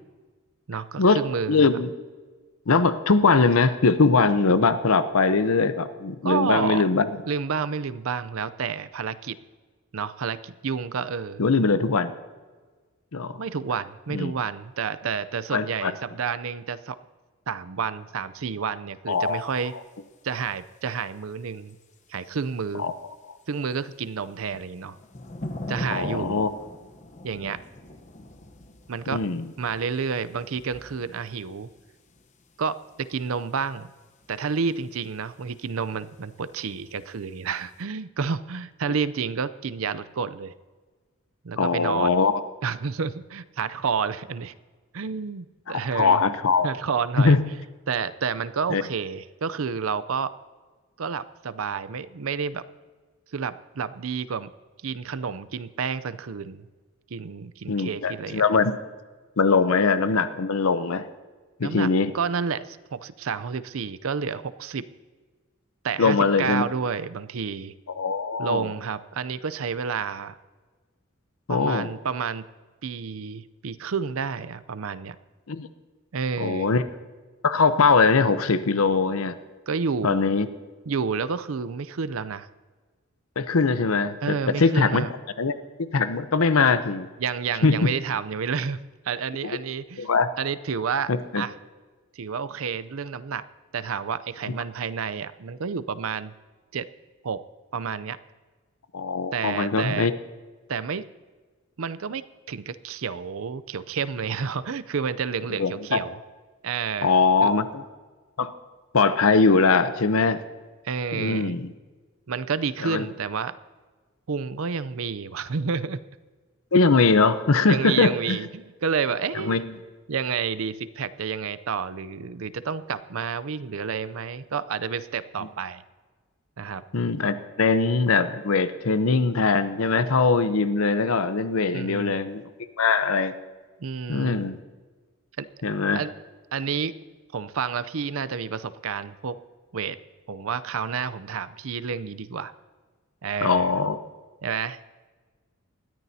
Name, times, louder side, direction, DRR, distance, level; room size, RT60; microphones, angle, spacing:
voice 1, 0.7-1.7 6.2-6.9 7.3-9.4 9.9-11.4 13.4-17.0 17.5-19.7 20.2-21.8 22.1-22.8 23.5-25.0 25.7-26.4 27.2-27.6 28.9-29.2 29.6-31.7 32.6-33.9 34.3-40.5 41.4-42.2 42.6-44.6 44.9-46.2 46.6-47.4 47.9-50.3 51.0-52.6 53.3-54.5 54.8-56.7 57.1-58.4 61.6-61.9 62.1-64.9 65.8-67.7 68.4-70.4 71.5-72.5 72.8-75.2 76.1-76.7 79.7-80.3 80.9-82.5 84.2-85.1 87.2-90.1 90.4-91.1 91.4-91.5 92.1-93.4 93.7-96.3 96.7-96.9 97.2-97.4 97.7-98.2 99.3-100.1 100.7-101.1 101.8-106.2 106.6-107.5 110.8-111.5 112.3-113.6 114.3-116.0 117.7-119.6 120.1-125.8 126.6-126.8 131.7-132.3 133.8-134.5 135.4-135.5 135.9-136.1 136.5-136.9 137.3-139.4 139.7-140.0 140.3-142.5 143.2-143.7 144.4-144.8, right 6 dB, 75° right, 15 dB, 0.6 m, -30 dB
voice 2, 1.5-1.9 2.7-7.1 11.4-12.2 13.1-13.4 14.1-14.3 15.5-15.9 19.1-19.4 22.8-22.9 25.9-26.5 29.1-29.5 41.6-42.4 45.7-46.7 47.2-47.5 48.7-48.8 57.7-58.7 59.4-61.1 61.6-62.1 66.0-66.6 68.0-68.7 71.5-71.9 75.5-75.7 76.4-76.8 77.4-79.4 80.0-80.5 83.4-85.0 85.4-85.5 85.8-87.1 87.6-87.9 89.4-89.5 90.0-90.3 91.1-91.4 98.9-100.1 105.5-106.0 107.0-107.8 108.4-108.5 108.9-110.4 111.1-111.7 112.8-113.1 116.7-118.4 119.3-119.6 126.9-132.5 132.8-133.3 134.1-134.6 135.6-136.0 143.4-144.0, left 4 dB, 85° left, 12 dB, 0.7 m, -21 dB
sound 1, 19.2-20.5 21.0-21.1 21.7-23.0 23.4-37.8, left 1 dB, 35° left, 0.9 m, -43 dB
20.0 x 14.0 x 2.8 m, 1.4 s
head